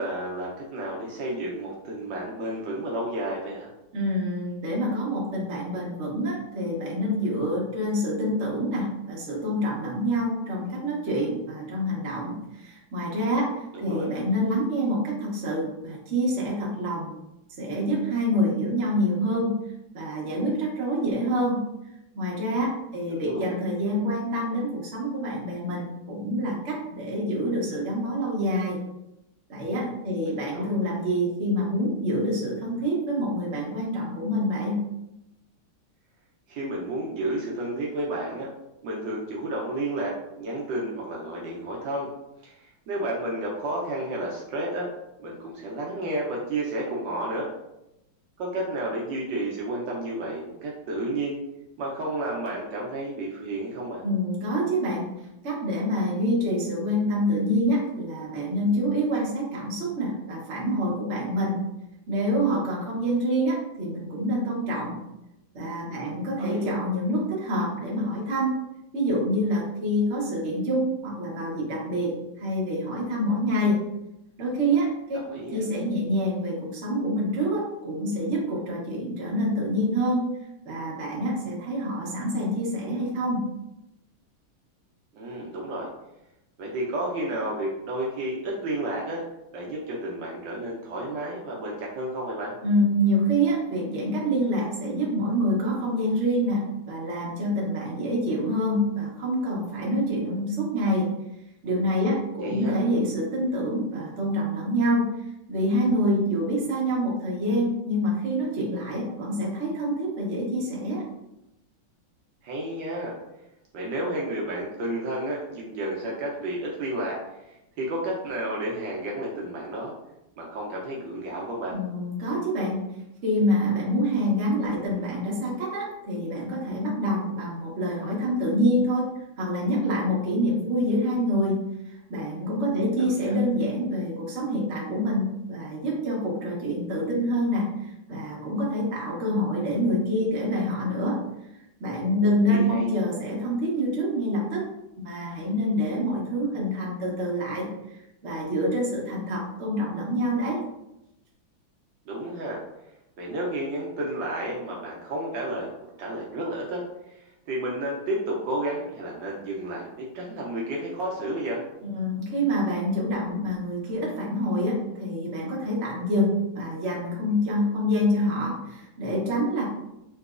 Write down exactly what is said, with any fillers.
Và làm cách nào để xây dựng một tình bạn bền vững và lâu dài vậy hả? Ừm, để mà có một tình bạn bền vững á, thì bạn nên dựa trên sự tin tưởng nè và sự tôn trọng lẫn nhau trong cách nói chuyện và trong hành động. Ngoài ra Đúng thì rồi, bạn nên lắng nghe một cách thật sự và chia sẻ thật lòng sẽ giúp hai người hiểu nhau nhiều hơn và giải quyết rắc rối dễ hơn. Ngoài ra thì việc đúng dành rồi. thời gian quan tâm đến cuộc sống của bạn bè mình cũng là cách để giữ được sự gắn bó lâu dài. Vậy á, thì Mình bạn hiểu. thường làm gì khi mà muốn giữ được sự thân thiết với một người bạn quan trọng của mình vậy? Khi mình muốn giữ sự thân thiết với bạn á, mình thường chủ động liên lạc, nhắn tin hoặc là gọi điện hỏi thăm. Nếu bạn mình gặp khó khăn hay là stress á, mình cũng sẽ lắng nghe và chia sẻ cùng họ nữa. Có cách nào để duy trì sự quan tâm như vậy một cách tự nhiên mà không làm bạn cảm thấy bị phiền hay không bạn? Ừm, có chứ bạn. Cách để mà duy trì sự quan tâm tự nhiên á, là bạn nên chú ý quan sát cảm xúc nè và phản hồi của bạn mình. Nếu họ cần không gian riêng á, thì mình cũng nên tôn trọng. Và bạn có Có thể lý, chọn những lúc thích hợp để mà hỏi thăm. Ví dụ như là khi có sự kiện chung hoặc là vào dịp đặc biệt thay vì hỏi thăm mỗi ngày. Đôi khi á, cái đồng ý chia nha. sẻ nhẹ nhàng về cuộc sống của mình trước á, cũng sẽ giúp cuộc trò chuyện trở nên tự nhiên hơn và bạn á, sẽ thấy họ sẵn sàng chia sẻ hay không. Ừ, đúng rồi. Vậy thì có khi nào việc đôi khi ít liên lạc á lại giúp cho tình bạn trở nên thoải mái và bền chặt hơn không vậy bạn? Ừm, nhiều khi á, việc giãn cách liên lạc sẽ giúp mỗi người có không gian riêng nè và làm cho tình bạn dễ chịu hơn và không cần phải nói chuyện suốt ngày. Điều này á, Vậy cũng thể hả? hiện sự tin tưởng và tôn trọng lẫn nhau. Vì hai người dù biết xa nhau một thời gian nhưng mà khi nói chuyện lại á, vẫn sẽ thấy thân thiết và dễ chia sẻ. Hay nha. Vậy nếu hai người bạn từng thân á dần dần xa cách vì ít liên lạc thì có cách nào để hàn gắn lại tình bạn đó mà không cảm thấy gượng gạo không bạn? Ừm, có chứ bạn. Khi mà bạn muốn hàn gắn lại tình bạn đã xa cách á, thì bạn có thể bắt đầu bằng một lời hỏi thăm tự nhiên thôi, hoặc là nhắc lại một kỷ niệm vui giữa hai người. Bạn cũng có thể chia Được sẻ nha. đơn giản về cuộc sống hiện tại của mình và giúp cho cuộc trò chuyện tự tin hơn nè, và cũng có thể tạo cơ hội để người kia kể về họ nữa. Bạn đừng Ý nên mong hay. chờ sẽ thân thiết như trước ngay lập tức, mà hãy nên để mọi thứ hình thành từ từ lại và dựa trên sự thành thật, tôn trọng lẫn nhau đấy. Đúng ha. Vậy nếu khi nhắn tin lại mà bạn không trả lời hoặc trả lời rất là ít á thì mình nên tiếp tục cố gắng hay là nên dừng lại để tránh làm người kia thấy khó xử bây giờ? Ừm, khi mà bạn chủ động mà người kia ít phản hồi á, thì bạn có thể tạm dừng và dành không cho không gian cho họ để tránh là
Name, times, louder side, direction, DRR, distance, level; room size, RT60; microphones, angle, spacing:
voice 1, 0.0-3.7 13.7-14.1 23.1-23.5 30.2-30.7 36.5-38.5 38.8-42.1 42.4-44.9 45.2-47.5 48.4-51.4 51.8-54.0 66.4-66.7 75.1-75.6 85.1-85.9 86.6-89.2 89.5-92.5 102.4-102.8 112.4-113.1 113.7-119.9 120.4-121.7 133.0-133.3 142.5-142.9 152.1-152.6 153.2-155.7 156.0-161.6, right 1 dB, 70° right, -3 dB, 1.2 m, -31 dB
voice 2, 3.9-13.5 13.8-17.1 17.6-19.5 19.9-21.6 22.1-28.8 29.5-34.8 54.0-55.1 55.4-61.6 62.1-65.0 65.5-68.6 68.9-73.8 74.4-75.2 75.5-80.2 80.6-83.5 92.6-101.1 101.6-105.1 105.5-111.0 121.7-122.8 123.2-129.1 129.4-131.6 131.9-137.7 138.1-141.2 141.8-144.6 145.0-150.6 161.8-169.6, equal, 55° right, -4 dB, 0.8 m, -26 dB
3.9 x 2.8 x 2.4 m, 0.87 s
omnidirectional pair, 2.3 m